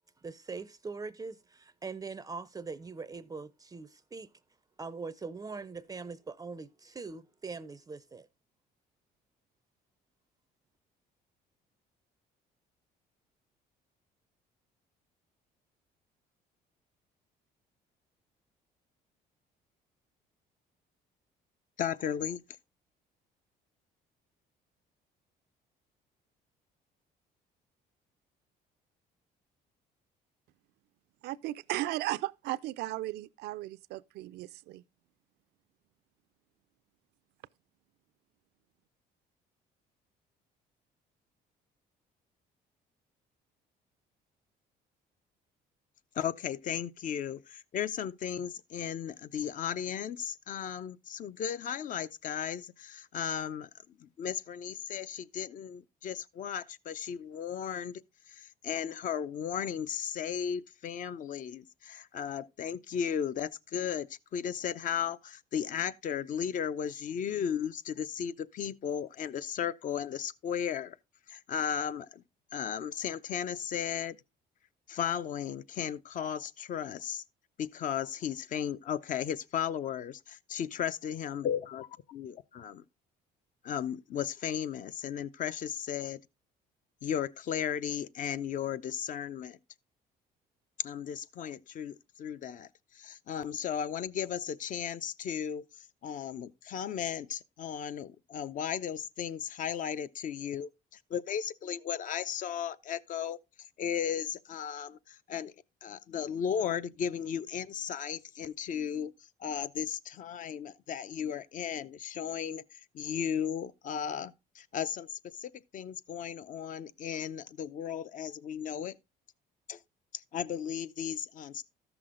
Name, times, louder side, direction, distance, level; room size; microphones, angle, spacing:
voice 1, 0.2-4.3 4.8-8.3, right 4 dB, 20° right, 0.5 m, -42 dB
voice 2, 21.8-22.4 46.1-53.7 54.0-58.0 58.3-71.0 71.3-72.2 72.5-74.2 74.9-77.2 77.6-82.8 83.6-86.2 87.0-89.6 90.8-100.7 101.1-105.5 105.8-109.1 109.4-119.0 119.7-119.8 120.1-121.6, left 8 dB, 50° left, 0.6 m, -35 dB
voice 3, 31.2-34.8, right 16 dB, 80° right, 0.4 m, -36 dB
13.5 x 6.0 x 3.7 m
cardioid pair, 110°, 17 cm